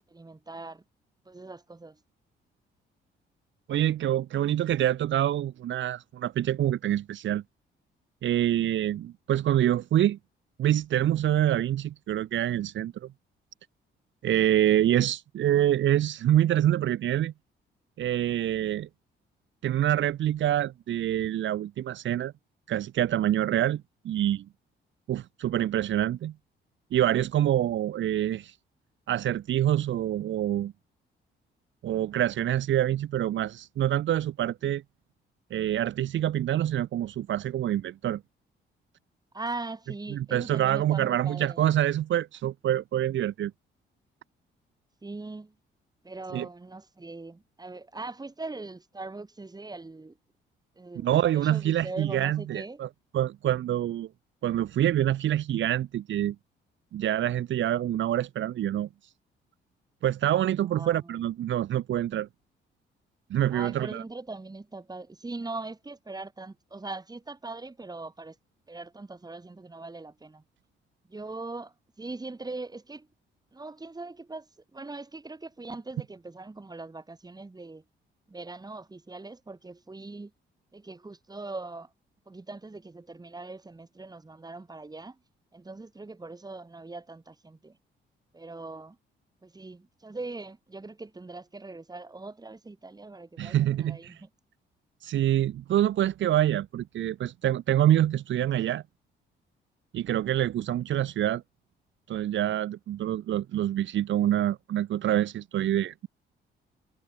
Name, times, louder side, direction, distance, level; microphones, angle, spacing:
voice 1, 0.1-0.8 1.3-2.0 39.3-41.6 45.0-45.5 46.0-50.2 50.8-52.8 60.7-61.1 63.5-68.4 68.7-70.4 71.1-73.1 73.5-77.8 78.3-80.3 80.7-81.9 82.3-85.2 85.5-87.8 88.3-89.0 89.4-94.3, right 3 dB, 20° right, 6.1 m, -41 dB
voice 2, 3.7-7.4 8.2-10.2 10.6-13.1 14.2-17.3 18.0-18.9 19.6-22.3 22.7-24.5 25.1-26.3 26.9-28.5 29.1-30.7 31.8-34.8 35.5-38.2 40.1-43.5 46.3-46.5 51.0-52.9 53.1-54.1 54.4-56.4 56.9-58.9 60.0-62.3 63.3-64.0 93.4-94.1 95.0-98.8 99.9-101.4 102.1-106.1, right 12 dB, 70° right, 2.1 m, -26 dB
cardioid pair, 90°, 20 cm